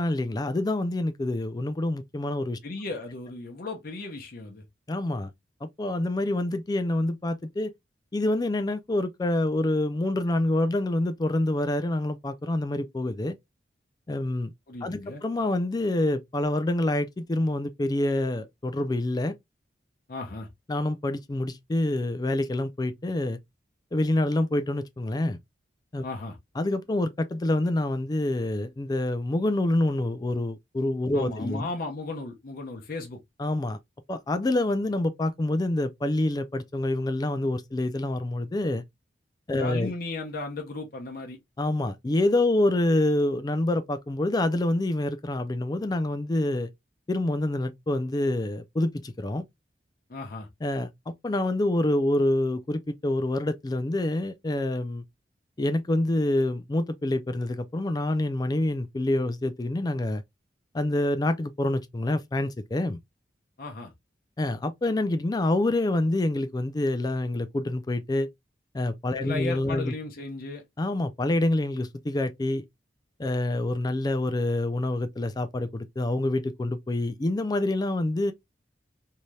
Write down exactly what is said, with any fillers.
இல்லைங்களா? அதுதான் வந்து எனக்கு இது இன்னும் கூட முக்கியமான ஒரு விஷயம். பெரிய அது ஒரு எவ்வளோ பெரிய விஷயம் அது. ஆமா. அப்போ அந்த மாரி வந்துட்டு என்ன வந்து பார்த்துட்டு, இது வந்து என்னன்னாக்க ஒரு க ஒரு மூன்று, நான்கு வருடங்கள் வந்து தொடர்ந்து வராரு. நாங்களும் பார்க்குறோம். அந்த மாரி போகுது. ம். புரியுதுங்க. அதுக்கப்புறமா வந்து பல வருடங்கள் ஆயிடுச்சு. திரும்ப வந்து பெரிய தொடர்பு இல்ல. ஆஹா. நானும் படிச்சு முடிச்சுட்டு வேலைக்கெல்லாம் போயிட்டு, வெளிநாடுலாம் போயிட்டோம்னு வச்சுக்கோங்களேன். அ ஆஹா. அதுக்கப்புறம் ஒரு கட்டத்தில வந்து நான் வந்து இந்த முகநூல்ன்னு ஒண்ணு ஒரு ஒரு ஆமா, உருவாகுது ஆமா, இல்லையா? ஆமா. முகநூல், முகநூல். Facebook. ஆமா. அப்ப அதுல வந்து நம்ம பார்க்கும்போது, இந்த பள்ளியில படிச்சவங்க இவங்கலாம் வந்து ஒரு சில இதெல்லாம் வரும்பொழுது, அ இந்த அலுமினி அந்த அந்த குரூப் அந்த மாரி. ஆமா. ஏதோ ஒரு நண்பர பார்க்கும்பொழுது, அதுல வந்து இவன் இருக்கிறான் அப்படின்னும்போது, நாங்க வந்து திரும்ப வந்து அந்த நட்ப வந்து புதுப்பிச்சுக்கிறோம். ஆஹா. அ அப்ப நான் வந்து ஒரு ஒரு குறிப்பிட்ட ஒரு வருடத்துல வந்து, அம் எனக்கு வந்து மூத்த பிள்ளை பிறந்ததுக்கு அப்புறமா நான், என் மனைவி, என் பிள்ளைய சேர்த்துக்கின்னு நாங்க அந்த நாட்டுக்கு போறோம்னு வச்சுக்கோங்களேன், பிரான்ஸுக்கு. ஆஹா. அ அப்ப என்னன்னு கேட்டீங்கன்னா, அவரே வந்து எங்களுக்கு வந்து எல்லாம் எங்கள கூட்டின்னு போயிட்டு, அ பல எல்லா இடங்கள்லாம் எங்களுக்கு ஏற்பாடுகளையும் செஞ்சு, ஆமா. பல இடங்கள எங்களுக்கு சுத்தி காட்டி, அ ஒரு நல்ல ஒரு உணவகத்துல சாப்பாடு குடுத்து, அவங்க வீட்டுக்கு கொண்டு போய், இந்த மாதிரியெல்லாம் வந்து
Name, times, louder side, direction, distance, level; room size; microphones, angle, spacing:
voice 1, 0.0-2.6 4.9-5.3 5.6-7.7 8.1-13.3 14.1-14.5 14.8-19.3 20.7-23.4 23.9-25.4 25.9-26.1 26.6-31.7 33.4-33.8 34.1-38.8 39.5-39.9 41.6-46.7 47.1-49.4 50.6-55.0 55.6-60.2 60.7-63.0 64.4-68.3 68.7-69.9 70.8-72.6 73.2-78.3, left 1 dB, 20° left, 0.4 m, -27 dB
voice 2, 2.6-4.6 14.7-15.2 20.1-20.5 26.0-26.4 31.1-33.2 39.5-41.4 50.1-50.5 63.6-63.9 69.2-70.6, left 3 dB, 55° left, 0.7 m, -35 dB
3.2 x 2.7 x 2.2 m
head